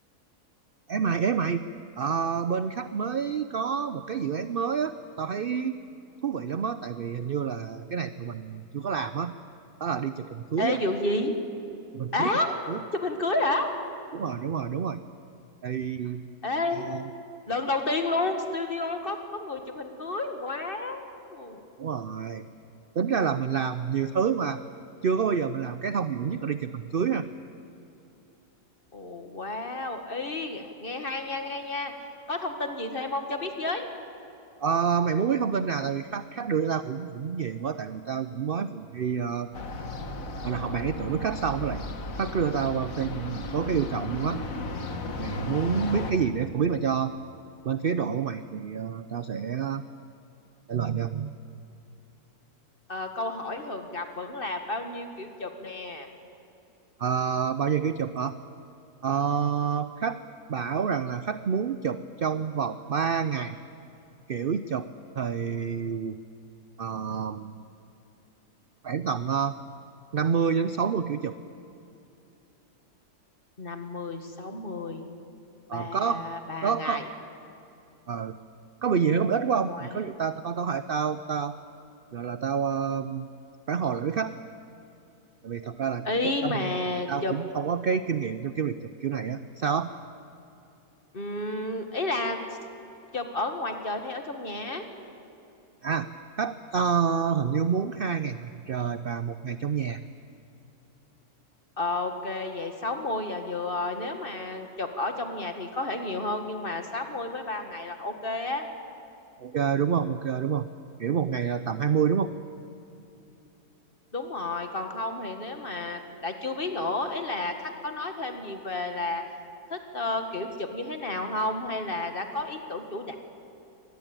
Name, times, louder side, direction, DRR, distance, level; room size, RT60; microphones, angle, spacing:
voice 1, 0.9-1.7 2.0-5.8 6.2-9.3 9.8-10.8 11.9-12.3 12.7-12.8 14.1-15.0 15.6-16.3 16.8-17.1 21.8-22.5 22.9-24.6 25.0-27.3 34.6-39.5 40.4-41.8 42.2-44.4 45.0-47.1 47.6-49.8 50.7-51.3 57.0-58.3 59.0-60.2 60.5-63.6 64.3-64.9 65.1-66.2 66.8-67.6 68.8-69.6 70.1-71.4 75.7-76.3 76.6-77.0 78.1-78.4 78.8-81.6 82.1-83.3 83.7-84.3 85.4-86.1 86.4-86.7 87.1-89.9 95.8-96.1 96.4-100.0 109.4-110.7 111.0-112.4, right 7 dB, 55° right, 12 dB, 0.6 m, -28 dB
voice 2, 10.6-11.3 12.1-12.5 12.9-13.7 16.4-16.9 17.5-21.0 21.3-21.6 28.9-31.9 32.3-33.9 46.0-46.3 52.9-56.1 73.6-75.1 75.7-77.1 79.7-79.9 86.1-87.4 91.1-92.4 93.1-94.8 101.8-108.7 114.1-119.2 119.7-123.2, left 2 dB, 35° left, 6 dB, 2.0 m, -31 dB
sound 1, 39.5-46.1, left 3 dB, 60° left, 2.0 m, -35 dB
24.5 x 19.0 x 8.9 m, 2.8 s
omnidirectional pair, 1.7 m